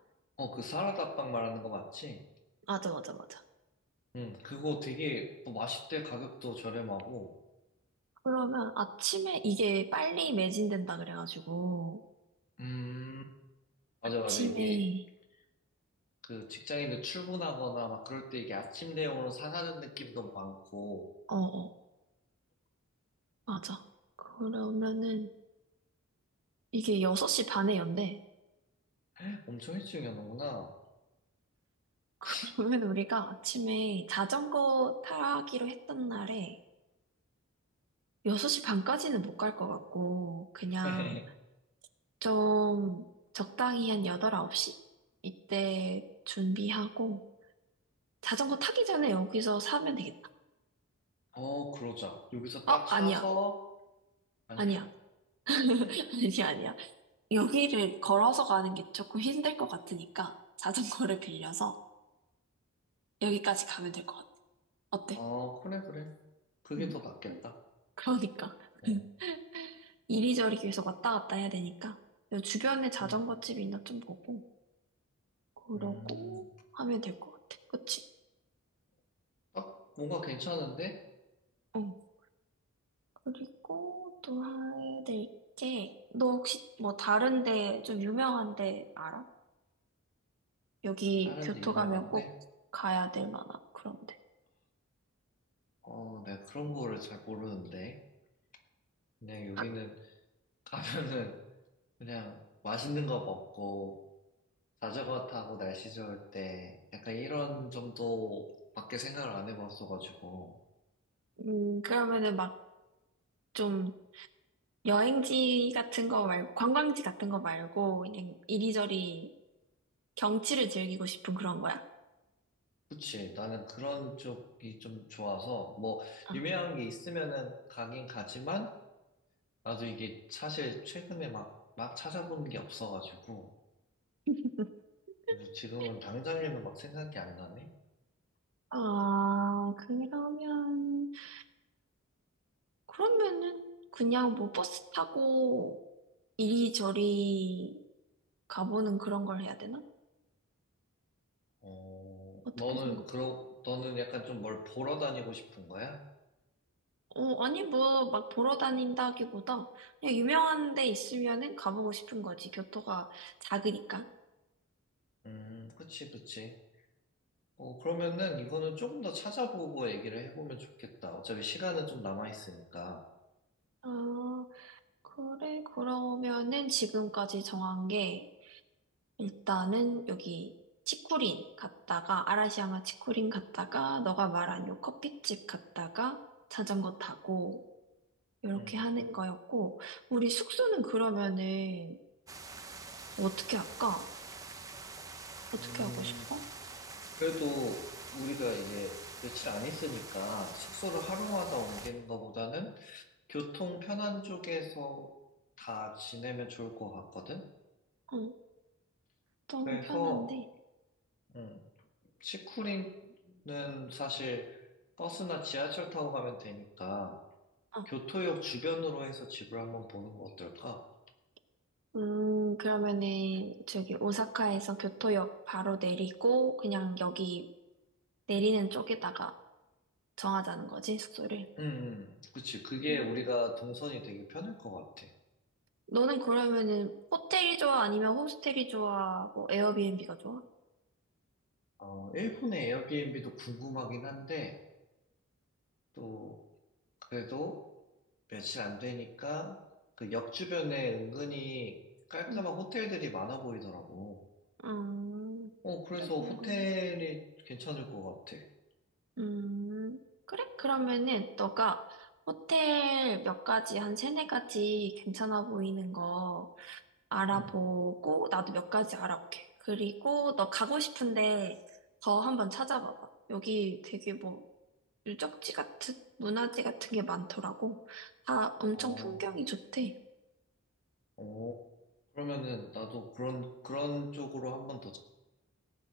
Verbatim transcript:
어, 그 사라다빵 말하는 거 맞지? 맞아, 맞아, 맞아. 응, 그거 되게 또 맛있대. 가격도 저렴하고. 그러면 아침에 이게 빨리 매진된다 그래가지고 음, 맞아, 맞아. 이게 아침에 그 직장인들 출근하거나 막 그럴 때 이게 아침 대용으로 사가는 느낌도 많고. 어, 어, 맞아. 그러면은 이게 여섯 시 반에 연대. 엄청 일찍 여는구나. 그러면 우리가 아침에 자전거 타기로 했던 날에 여섯 시 반까지는 못 갈 것 같고 그냥 좀 적당히 한 여덟, 아홉 시? 이때 준비하고 자전거 타기 전에 여기서 사면 되겠다. 어, 그러자. 여기서 어, 딱 아니야. 사서, 아니야? 아니야. 아니야, 아니야. 여기를 걸어서 가는 게 조금 힘들 것 같으니까 자전거를 빌려서 여기까지 가면 될 것 같아. 어때? 어, 그래, 그래. 그게 더 응. 낫겠다. 그러니까. 응, 이리저리 계속 왔다 갔다 해야 되니까 주변에 응, 자전거 집이 있나 좀 보고 그러고 음. 하면 될 것 같아. 그치? 딱 뭔가 괜찮은데? 어. 그리고 또 해야 될 게, 너 혹시 뭐 다른데 좀 유명한 데 알아? 여기 다른 데 교토 가면 유명한데? 꼭 가야 될 만한 그런데. 어, 내가 그런 거를 잘 모르는데. 그냥 여기는 가면은 그냥 맛있는 거 먹고 자전거 타고 날씨 좋을 때 약간 이런 정도밖에 생각을 안 해봤어가지고. 음, 그러면은 막 좀 여행지 같은 거 말고, 관광지 같은 거 말고, 그냥 이리저리 경치를 즐기고 싶은 그런 거야? 그치. 나는 그런 쪽이 좀 좋아서, 뭐, 아, 유명한 게 있으면은 가긴 가지만, 나도 이게 사실 최근에 막, 막 찾아보는 게 없어가지고, 그래서 지금은 당장에는 막 생각이 안 나네? 아, 그러면, 그러면은 그냥 뭐 버스 타고 이리저리 가보는 그런 걸 해야 되나? 어, 어떻게 너는, 생각해? 그러, 너는 약간 좀 뭘 보러 다니고 싶은 거야? 어, 아니, 뭐, 막 보러 다닌다기보다, 그냥 유명한 데 있으면은 가보고 싶은 거지. 교토가 작으니까. 음, 그치, 그치. 어, 그러면은 이거는 조금 더 찾아보고 얘기를 해보면 좋겠다. 어차피 시간은 좀 남아있으니까. 아, 그래, 그러면은 지금까지 정한 게, 일단은 여기 치쿠린 갔다가, 아라시야마 치쿠린 갔다가, 너가 말한 요 커피집 갔다가, 자전거 타고, 이렇게 음. 하는 거였고, 우리 숙소는 그러면은, 어떻게 할까? 어떻게 하고 음, 싶어? 그래도 우리가 이제 며칠 안 있으니까 숙소를 하루마다 옮기는 것보다는 교통 편한 쪽에서 다 지내면 좋을 것 같거든? 어, 너무 그래서, 편한데. 음, 치쿠리는 사실 버스나 지하철 타고 가면 되니까 어, 교토역 주변으로 해서 집을 한번 보는 거 어떨까? 음, 그러면은 저기 오사카에서 교토역 바로 내리고 그냥 여기 내리는 쪽에다가 정하자는 거지, 숙소를. 음, 음. 그치. 그게 음. 우리가 동선이 되게 편할 것 같아. 너는 그러면은 호텔이 좋아? 아니면 호스텔이 좋아? 뭐 에어비앤비가 좋아? 어, 일본의 에어비앤비도 궁금하긴 한데, 또, 그래도 며칠 안 되니까 그 역 주변에 은근히 깔끔한 응. 호텔들이 많아 보이더라고. 음, 어, 그래서 그러면, 호텔이 괜찮을 것 같아. 음, 그래? 그러면은 너가 호텔 몇 가지, 한 세네 가지 괜찮아 보이는 거 음. 알아보고 나도 몇 가지 알아볼게. 그리고 너 가고 싶은데 더 한번 찾아봐봐. 여기 되게 뭐 유적지 같은, 문화재 같은 게 많더라고. 다 엄청 어, 풍경이 좋대. 어, 그러면은 나도 그런, 그런 쪽으로 한번 더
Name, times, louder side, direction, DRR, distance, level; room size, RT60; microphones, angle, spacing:
voice 1, 0.4-2.2 4.1-7.3 12.6-13.3 14.0-14.8 16.3-21.0 29.2-30.7 32.2-32.5 40.8-41.2 51.3-53.5 54.5-54.8 65.1-66.1 66.6-67.6 68.8-69.0 73.0-73.2 75.7-76.4 79.5-81.0 91.2-92.3 95.8-98.0 99.2-99.9 100.7-101.4 102.0-102.4 102.6-103.9 104.8-108.5 108.7-110.6 123.0-128.7 129.6-131.5 131.8-133.5 135.3-137.7 151.6-156.0 165.2-166.5 167.6-173.0 188.5-188.8 195.6-196.3 197.2-197.8 198.1-198.9 199.2-203.0 203.3-205.1 205.6-207.4 209.6-210.3 211.3-211.6 212.2-214.6 215.0-217.2 217.8-220.8 231.6-235.1 241.8-244.5 245.9-246.4 247.1-247.6 248.3-249.6 250.0-251.7 252.1-254.2 255.6-257.2 257.4-258.4 267.3-267.5 278.7-279.2 281.2-281.6 282.1-285.0, left 2 dB, 40° left, 4 dB, 1.6 m, -38 dB
voice 2, 2.7-3.4 8.2-12.0 14.3-15.0 21.3-21.7 23.5-23.8 24.2-25.3 26.7-28.2 32.2-36.6 38.2-41.2 42.2-43.1 43.3-44.8 45.2-47.2 48.2-50.1 52.7-53.3 54.6-54.9 55.5-56.9 57.3-61.8 63.2-64.2 64.9-65.2 66.8-66.9 67.3-67.4 68.0-68.5 68.8-69.8 70.1-72.0 72.3-74.4 75.6-76.5 76.7-77.4 77.7-78.0 81.7-81.9 83.3-85.3 85.6-89.2 90.8-92.3 92.7-94.2 99.6-99.7 111.4-112.5 113.5-114.3 114.8-119.3 120.2-121.8 126.3-126.4 134.3-134.7 135.3-135.4 135.8-135.9 138.7-141.4 142.9-145.8 146.4-147.8 148.5-149.8 152.7-153.0 157.2-164.1 173.8-174.8 175.0-178.6 179.2-180.5 180.9-186.2 186.5-187.6 188.4-192.0 193.2-194.1 195.5-196.5 208.1-208.3 209.5-210.4 217.7-217.9 221.9-227.5 228.3-229.3 230.2-231.5 232.9-233.1 235.9-240.4 252.3-252.4 254.6-255.5 256.0-256.7 259.2-260.0 260.3-266.8 267.1-271.6 272.0-272.9 273.3-274.5 275.1-280.0, right 4 dB, 75° right, 11 dB, 0.8 m, -32 dB
sound 1, 192.3-201.9, right 3 dB, 15° right, 0.8 m, -46 dB
18.0 x 6.3 x 8.7 m, 1.0 s
head